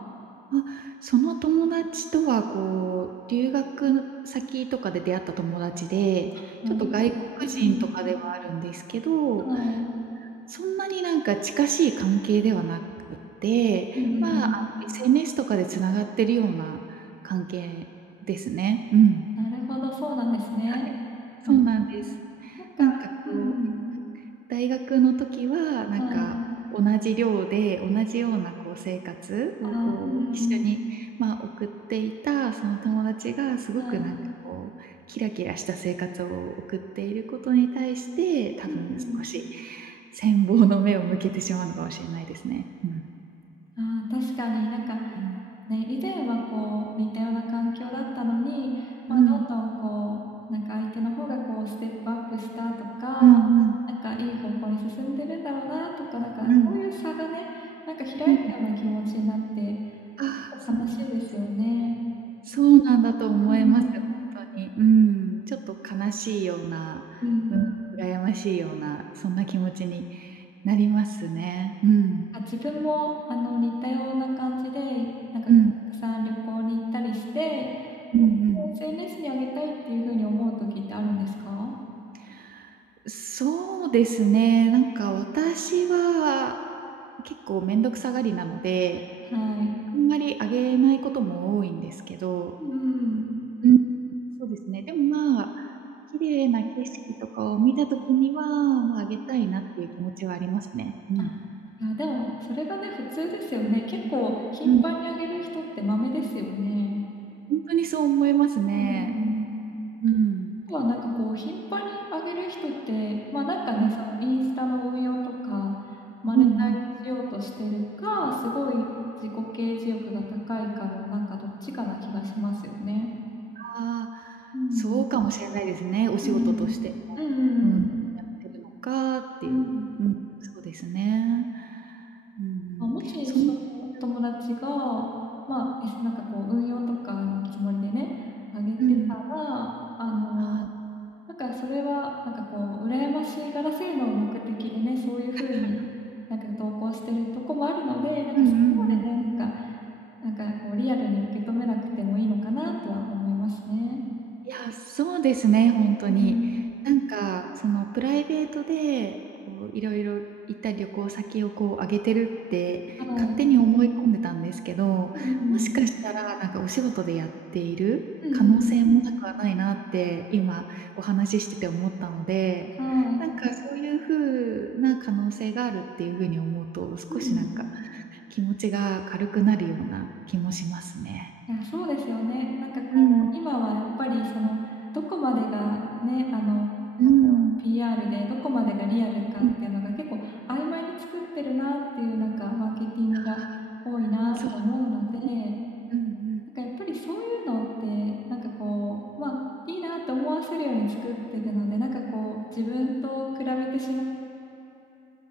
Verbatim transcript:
あ、その友達とはこう、留学先とかで出会った友達で、ちょっと外国人とかではあるんですけど、はい。そんなになんか近しい関係ではなくって、うんうんまあ、あの、うん。エスエヌエス とかで繋がってるような関係ですね。うん。なるほど、そうなんですはい。ね。そうあ、なんです。なんなんかかうんうこう、ん。大学の時はなんはい。か同じ寮で同じようなこう生活をああ、うんうこう一緒に、ん。まあ、送っていたその友達がすごはい。くなんかこう、キラキラした生活を送っていることに対して、多うん分うん。少し羨望の目を向けてしまうのかもしれないですね。うん。ああ、確かになんか、うん。ね、以前はこう似たような環境だったのに、まあ、どんうん。どんこう、なんか相手の方がこうステップアップしたとか、うんうん。なんかいい方向に進んでるんだろうなとか、なんかうん。そういう差がね、なんか開いたようん。うな気持ちになって、ああ、ちょっとそうなんです。悲しいですよね。そうなんだとう思います、ほんん。とに。うん、ちょっと悲しいような、うん。うん、羨ましいような、そんな気持ちになりますね。うん。あ、自分もあの似たような感じで、なんかうん。たくさん旅行に行ったりして、うんうん。エスエヌエス に上げたいっていう風に思う時ってあるんですか？そうですね、なんか私は結構めんどくさがりなので、はい。あんまりあげないことも多いんですけど、うん。うん、そうですね。でも、まあ、綺麗な景色とかを見た時には、まあ、あげたいなっていう気持ちはありますね。うん。あ、いやでも、それがね、普通ですよね。結構頻うん。繁に上げる人ってまめですよね。ほんとにそう思いますうんうね。ん。うん。あとはなんかこう頻繁に上げる人って、ま、なんかね、そのインスタの運用とか、マネタイうんうん。ズしようとしてるか、すごい自己顕示欲が高いかのなんかどっちかな気がしますよね。ああ、うん。そうかもしれないですね。お仕事とうん。してうんうん、うん。やってるのかっていう。うん。うん、そうですね。うんうま、ん。もしそのその友達が、まあ、えすなんかこう運用とかのつもりでね、上げてたうん。ら、あの、あなんかそれはなんかこう羨ましがらせるのを目的でね、そういう風になんか投稿してるとこもあるので、なんうんうかそこまでんうん。ね、なんかなんかこうリアルに受け止めなくてもいいのかなとは思いますね。いや、そうですね、ほんとうに。ん。なんか、そのプライベートで、こういろいろ行った旅行先をこう上げてるってはい。勝手に思い込んでたんですけど、うんうん。もしかしたらなんかお仕事でやっているうん可能うん。性もなくはないなって今お話ししてて思ったので、はい。なんかそういう風な可能性があるっていう風に思うと、少しなんかうん。気持ちが軽くなるような気もしますね。いや、そうですよね。なんかこう、うん。今はやっぱりその、どこまでがね、あの、うなんだろう、ん。ピーアール でどこまでがリアルかっうん。ていうのが結構曖昧に作ってるなっていうなんかマーケティングが多いなそうと思うので、うんうん。なんかやっぱりそういうのって、なんかこう、ま、いいなと思わせるように作ってるので、なんかこう、自分と比べてしま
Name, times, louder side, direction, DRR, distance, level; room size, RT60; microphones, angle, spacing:
voice 1, 0.5-7.1 7.4-9.7 10.5-12.8 13.1-14.6 14.9-17.8 18.3-19.3 20.7-20.9 21.5-22.0 22.4-23.5 24.5-26.3 26.7-34.2 34.5-43.1 45.2-45.4 49.1-49.4 53.2-53.8 56.4-56.7 58.2-58.5 60.2-60.9 62.5-63.8 64.3-67.2 67.5-67.7 68.0-72.3 75.5-75.7 78.1-78.6 82.2-82.8 83.1-86.5 87.2-89.0 89.9-92.5 93.6-93.8 94.4-95.7 96.1-96.9 97.3-101.3 104.6-104.8 107.5-109.1 110.0-110.6 113.8-113.9 116.3-116.8 123.6-127.2 127.6-127.9 128.5-129.6 130.0-130.1 130.6-132.0 132.4-132.9 133.3-133.6 133.9-134.1 138.8-139.1 140.4-140.7 145.5-145.7 148.3-149.1 154.5-156.3 156.8-159.1 159.5-160.2 160.6-168.0 168.3-172.7 173.2-177.5 177.8-178.0 178.3-181.3 182.9-183.3 187.0-187.6 189.4-189.5 193.1-193.5 194.4-194.5 195.9-196.4, right 9 dB, 50° right, 7 dB, 0.4 m, -24 dB
voice 2, 6.3-6.9 7.6-7.9 9.4-9.9 13.9-14.6 19.4-20.8 21.5-21.6 22.8-23.0 23.3-23.8 26.0-26.4 29.6-30.7 33.8-34.1 38.7-39.2 43.8-45.2 45.7-50.2 50.5-52.7 53.0-53.4 54.0-59.7 60.6-62.0 63.5-64.2 67.2-67.6 72.5-75.5 76.0-77.9 78.6-81.7 89.3-89.8 92.6-93.3 101.2-101.3 101.8-107.0 108.7-109.5 110.7-115.7 116.2-116.7 117.0-118.9 119.2-123.1 124.5-125.0 126.2-126.8 127.2-127.9 129.4-129.9 132.8-133.4 133.7-135.1 135.5-138.1 138.5-139.7 140.0-140.6 141.4-145.8 146.3-148.4 148.8-149.8 150.2-154.0 156.0-156.4 163.1-163.4 165.1-165.7 168.2-168.7 172.8-173.2 177.1-177.5 181.5-186.7 187.3-187.4 187.6-193.4 193.8-195.6 196.5-199.4 199.7-204.0, left 1 dB, 20° left, 0 dB, 1.3 m, -28 dB
11.0 x 6.2 x 4.2 m, 3.0 s
cardioid pair, 90°, 20 cm